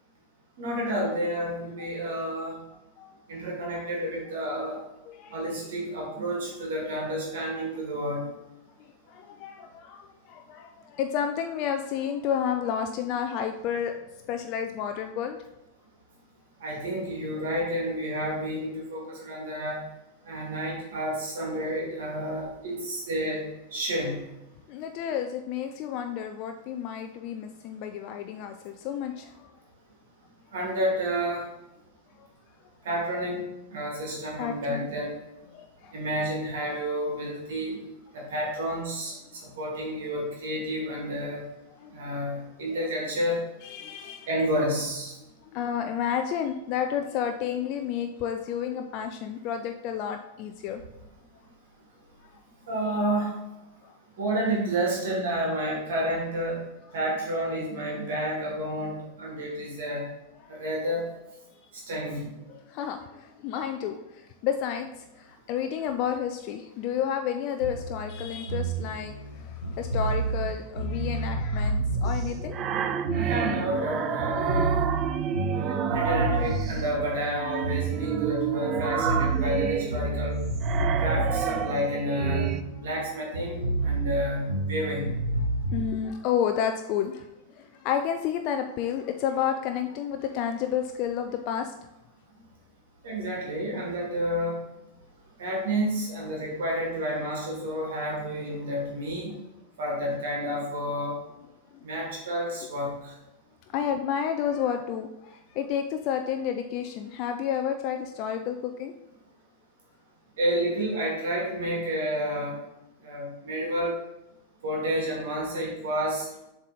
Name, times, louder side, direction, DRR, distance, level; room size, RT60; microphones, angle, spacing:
voice 1, 0.6-2.6 3.3-4.8 5.3-8.3 16.6-19.8 20.3-23.5 23.7-24.3 30.5-31.4 32.8-33.4 33.7-35.1 35.9-37.8 38.1-39.1 39.6-41.5 41.9-43.4 44.3-45.1 52.7-53.3 54.2-56.6 56.9-60.0 60.5-61.0 61.9-62.3 73.1-74.9 75.5-80.4 81.0-85.2 93.0-94.6 95.4-99.3 99.8-101.2 101.8-103.0 110.4-112.6 113.0-113.9 114.6-116.3, equal, 60° right, -2 dB, 2.1 m, -30 dB
voice 2, 5.1-5.4 8.8-14.0 14.3-15.4 24.7-29.5 32.2-32.3 34.4-34.9 35.5-35.9 41.8-41.9 43.6-44.3 45.5-50.8 53.8-53.9 62.5-72.6 76.2-77.0 80.8-80.9 83.8-83.9 85.7-87.3 87.6-91.7 103.7-108.9, left 8 dB, 40° left, 6 dB, 0.4 m, -31 dB
sound 1, 67.6-73.9 74.2-78.5 78.8-83.1 83.3-85.9, right 2 dB, 80° right, 1.0 m, -30 dB
sound 2, 72.0-76.8 77.3-82.6, right 8 dB, 30° right, 0.3 m, -30 dB
7.2 x 3.6 x 4.1 m, 0.93 s
figure-of-eight pair, 90°, 0 cm